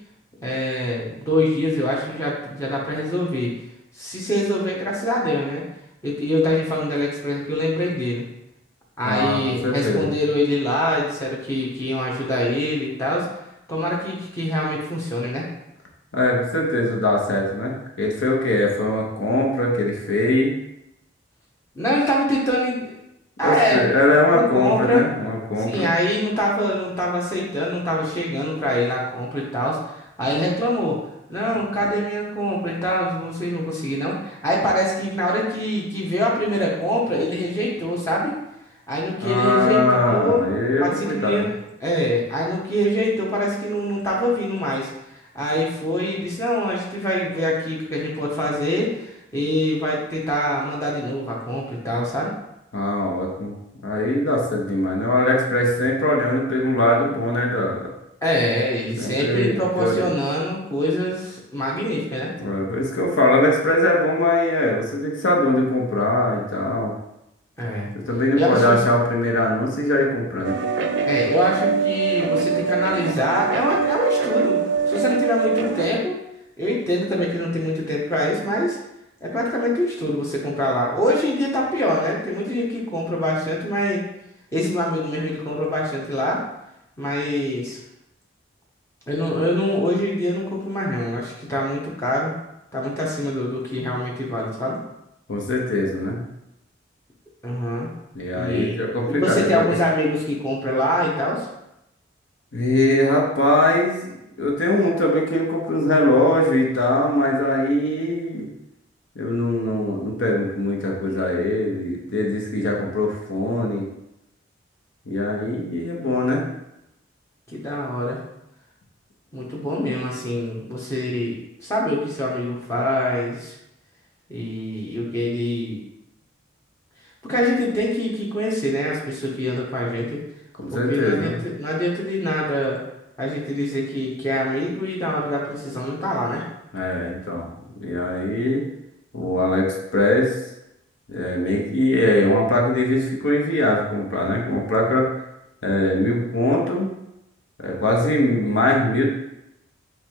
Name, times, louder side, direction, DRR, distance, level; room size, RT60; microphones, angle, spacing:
voice 1, 0.4-3.5 3.9-5.6 6.0-8.2 9.0-13.3 13.7-15.4 21.7-22.9 23.4-23.8 24.3-25.0 25.6-31.0 31.3-38.3 38.9-40.4 40.8-41.5 41.8-44.9 45.3-52.3 58.2-62.3 67.6-67.9 68.3-68.8 71.1-76.2 76.6-78.8 79.2-84.0 84.5-86.4 87.0-87.8 89.1-92.3 92.7-94.8 97.4-97.9 98.3-101.5 117.5-118.2 119.3-121.3 121.6-123.6 124.3-125.8 127.2-130.2 130.9-132.8 133.2-136.4, left 1 dB, 15° left, -4 dB, 0.9 m, -24 dB
voice 2, 9.0-10.1 16.1-20.5 23.4-25.9 39.2-41.5 52.7-53.5 53.8-57.9 59.0-60.1 62.4-66.9 67.9-70.6 95.3-96.2 98.1-99.6 102.5-104.1 104.4-108.5 109.2-113.9 115.1-116.5 130.6-131.4 136.7-137.5 137.8-138.6 139.1-140.3 141.1-145.1 145.6-146.9 147.6-149.0, left 1 dB, 85° left, 0 dB, 0.8 m, -21 dB
sound 1, 70.4-75.9, right 5 dB, 70° right, 0.4 m, -23 dB
3.3 x 3.2 x 4.6 m, 0.85 s
head